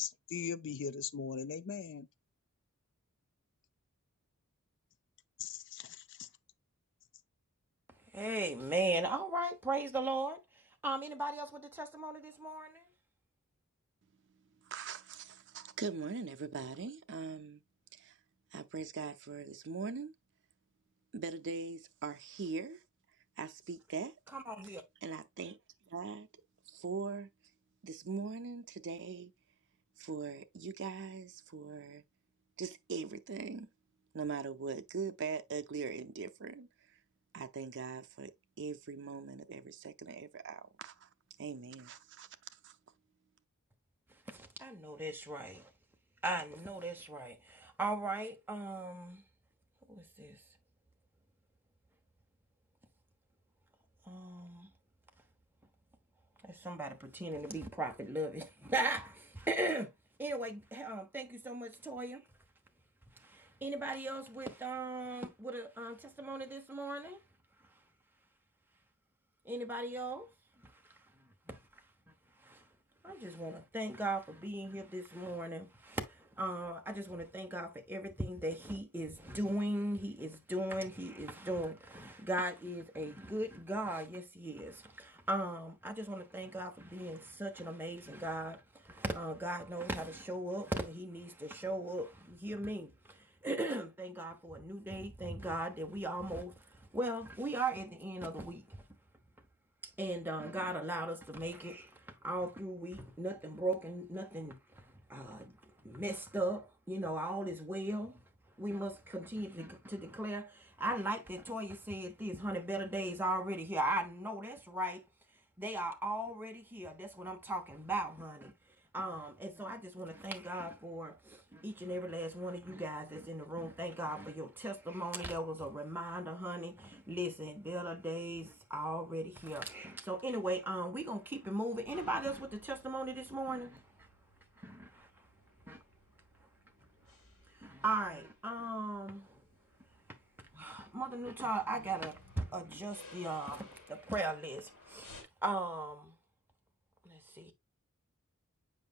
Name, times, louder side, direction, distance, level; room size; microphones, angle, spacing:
voice 1, 0.0-2.1 5.4-6.3, left 7 dB, 55° left, 0.4 m, -40 dB
voice 2, 8.1-12.9 24.3-24.8 44.1-45.7 46.2-49.2 49.9-50.4 54.0-54.7 56.4-59.9 60.2-62.3 63.1-67.2 69.4-70.3 70.6-71.0 71.5-71.8 72.4-72.7 73.0-98.8 99.8-108.2 108.6-115.0 115.6-118.5 118.9-134.1 134.6-135.3 135.7-135.8 137.1-137.2 137.5-139.5 140.1-145.1 145.4-146.2 147.0-147.5, right 1 dB, 10° right, 1.0 m, -38 dB
voice 3, 14.6-17.6 17.9-18.2 18.5-20.1 21.1-22.8 23.4-24.1 24.6-24.7 25.0-25.6 25.9-26.3 26.7-27.3 27.8-29.3 30.0-32.0 32.6-33.7 34.1-36.7 37.3-38.3 38.6-41.1 41.4-42.8, right 5 dB, 55° right, 0.6 m, -41 dB
sound 1, 131.7-145.2, left 2 dB, 70° left, 3.0 m, -59 dB
7.6 x 5.4 x 2.4 m
head